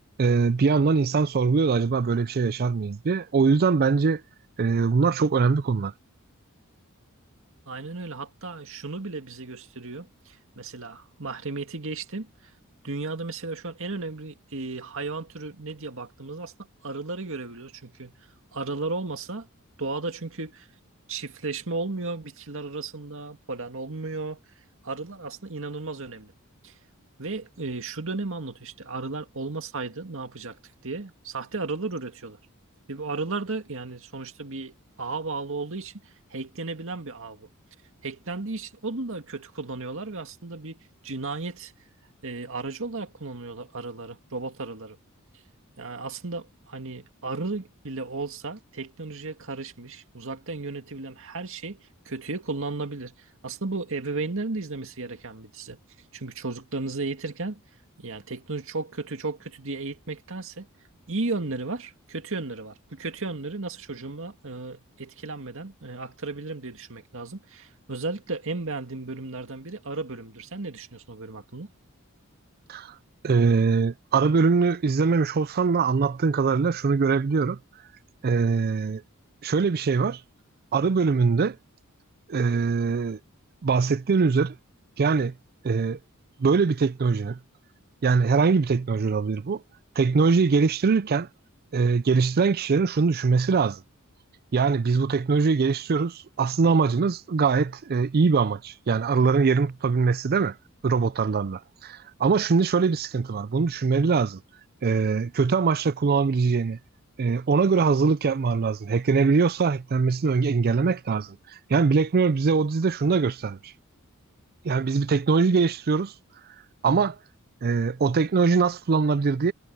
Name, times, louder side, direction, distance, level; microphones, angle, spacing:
voice 1, 0.2-4.2 4.6-5.9 72.7-72.9 73.2-77.6 78.2-79.0 79.4-80.2 80.7-81.6 82.3-83.2 83.6-84.6 85.0-85.3 85.6-86.0 86.4-87.4 88.0-89.6 90.0-91.3 91.7-93.8 94.5-100.6 100.8-104.4 104.8-106.8 107.2-113.7 114.6-116.1 116.8-117.2 117.6-119.5, right 5 dB, 45° right, 0.4 m, -22 dB
voice 2, 7.7-12.5 12.8-16.5 16.8-18.1 18.5-19.5 19.8-20.7 21.1-24.4 24.8-26.3 26.6-26.8 27.2-32.4 32.9-37.5 38.0-41.7 42.2-45.0 45.8-55.8 56.1-57.6 58.0-60.7 61.1-71.7, right 3 dB, 65° right, 2.2 m, -34 dB
head